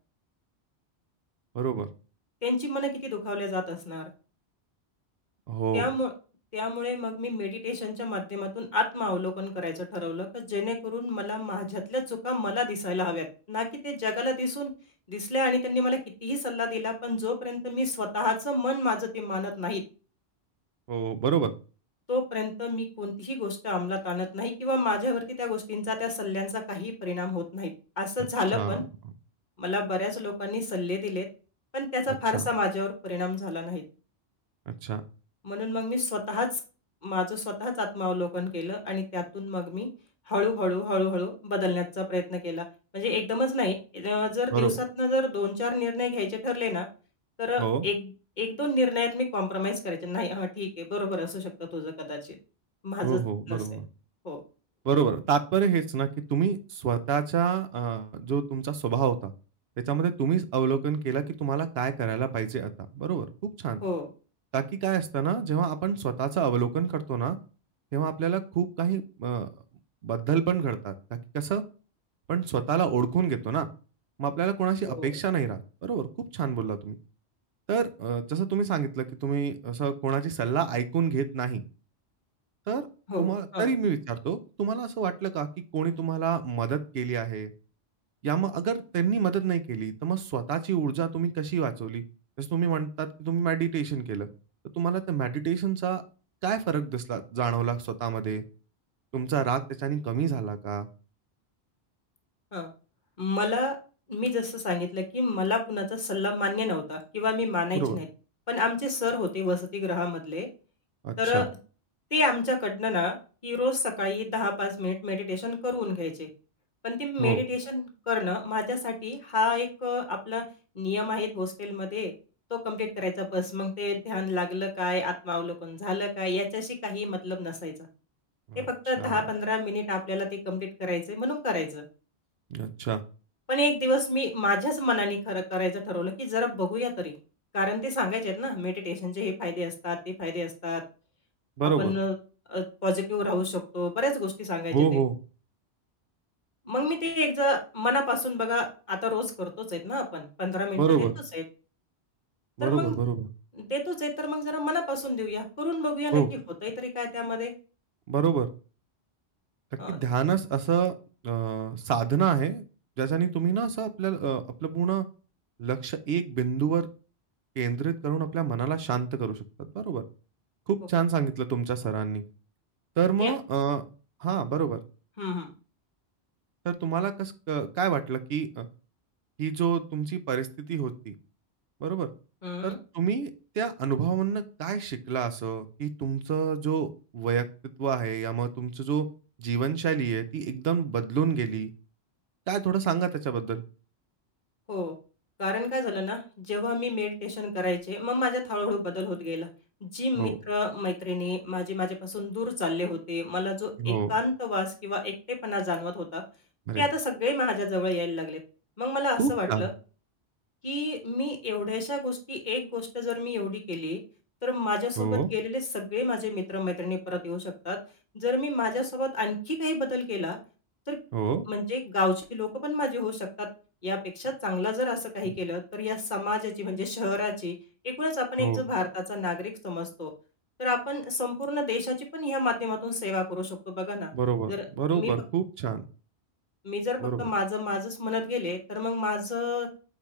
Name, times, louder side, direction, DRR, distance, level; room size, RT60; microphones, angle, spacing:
voice 1, 1.5-1.9 5.5-5.9 20.9-21.5 28.5-28.8 32.3-32.4 34.7-35.0 44.5-44.7 47.6-47.8 53.0-53.9 54.8-59.3 59.9-63.3 63.6-63.8 64.5-67.4 67.9-69.5 70.0-71.6 72.3-73.7 74.2-77.0 77.7-81.6 82.7-82.9 83.2-85.5 85.7-87.5 88.2-92.0 92.4-94.3 94.8-96.0 96.4-98.4 99.1-100.9 107.7-108.0 111.0-111.4 117.2-117.4 128.5-128.7 129.0-129.2 132.5-133.0 141.6-141.9 144.7-145.2 150.8-151.1 152.6-153.3 156.1-156.3 158.1-158.5 159.9-160.9 161.2-162.6 163.0-165.1 165.6-166.9 167.6-170.0 170.7-172.2 173.0-173.8 174.2-174.8 176.6-178.7 179.4-181.1 181.8-182.1 182.6-183.3 183.6-186.9 187.1-189.1 189.4-191.7 192.5-193.6 200.2-200.4 203.8-204.1 206.7-206.8 209.2-209.7 215.0-215.3 221.1-221.4 228.4-228.6 234.1-235.8 237.0-237.3, right 7 dB, 70° right, 11 dB, 0.8 m, -27 dB
voice 2, 2.4-4.0 5.7-6.1 6.5-14.7 15.1-19.8 22.1-27.7 28.0-28.8 29.6-31.3 31.7-33.8 35.4-36.6 37.0-39.9 40.3-42.6 42.9-46.9 47.4-48.1 48.4-52.4 52.8-53.2 53.5-53.6 54.2-54.4 63.8-64.1 74.9-75.1 83.1-83.7 102.5-102.7 103.2-103.8 104.1-108.0 108.5-110.5 111.2-111.5 112.1-113.2 113.4-116.3 116.8-120.4 120.7-122.1 122.5-127.7 128.5-131.9 133.5-137.2 137.5-140.8 141.8-142.1 142.5-145.0 146.6-151.0 151.3-151.4 152.6-153.0 153.5-157.5 159.8-160.0 173.2-173.3 175.2-175.5 182.4-182.8 194.7-194.9 195.4-199.5 199.8-206.2 206.8-208.4 208.8-209.7 210.6-214.0 214.4-217.8 218.1-220.4 220.9-221.0 221.5-223.5 223.8-227.5 227.8-230.1 230.6-234.1 234.5-234.6 234.9-235.1 236.6-239.7, left 2 dB, 45° left, 4 dB, 1.2 m, -29 dB
8.1 x 4.0 x 3.0 m, 0.35 s
omnidirectional pair, 1.1 m